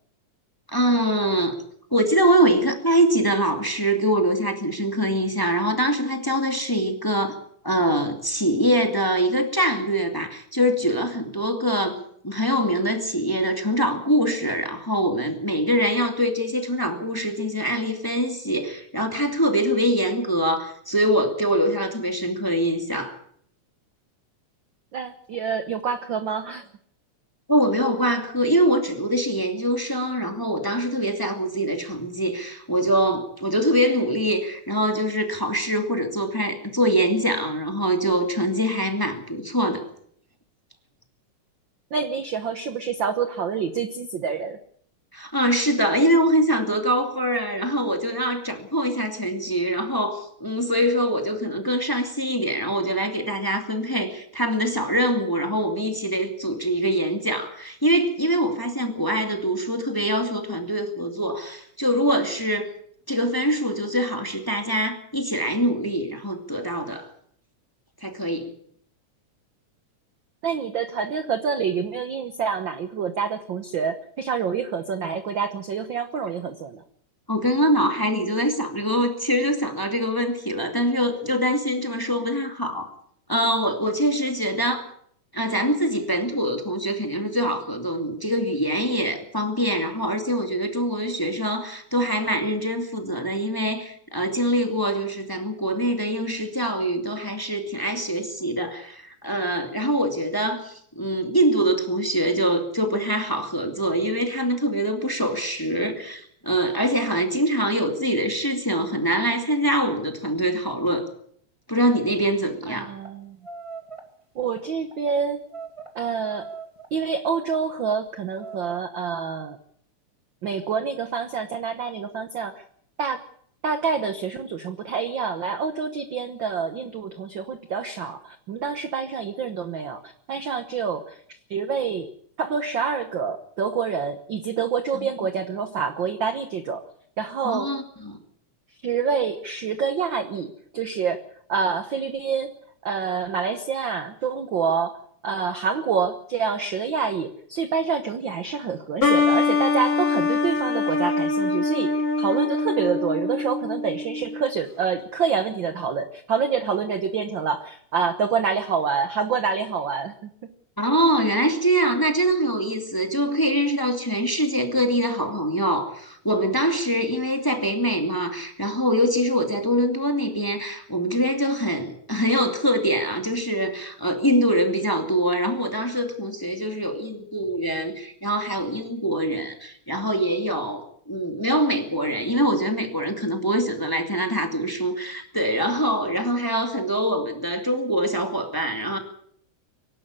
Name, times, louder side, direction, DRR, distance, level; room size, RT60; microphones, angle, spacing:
voice 1, 0.7-1.6 1.9-7.3 7.6-12.0 12.2-23.2 27.5-39.9 45.1-62.7 63.1-67.1 68.0-68.5 77.3-82.9 83.3-84.9 85.3-111.1 111.7-112.9 134.9-135.1 137.4-138.2 160.8-189.0, equal, 10° left, 5 dB, 2.1 m, -24 dB
voice 2, 24.9-26.7 41.9-44.6 70.4-76.8 112.7-113.4 114.3-115.4 115.9-116.5 116.9-119.6 120.4-122.6 123.0-123.2 123.6-131.2 131.5-132.1 132.4-136.8 137.2-137.7 138.8-141.2 141.5-142.5 142.8-160.3, right 6 dB, 55° right, 9 dB, 1.3 m, -27 dB
sound 1, 113.0-113.1 113.4-114.1 114.7-115.0 115.5-115.9 116.2-116.9 117.6-117.9 118.4-118.8, right 5 dB, 10° right, 2.1 m, -39 dB
sound 2, 149.0-154.5, left 4 dB, 30° left, 3.3 m, -23 dB
24.5 x 12.0 x 9.7 m, 0.64 s
omnidirectional pair, 3.5 m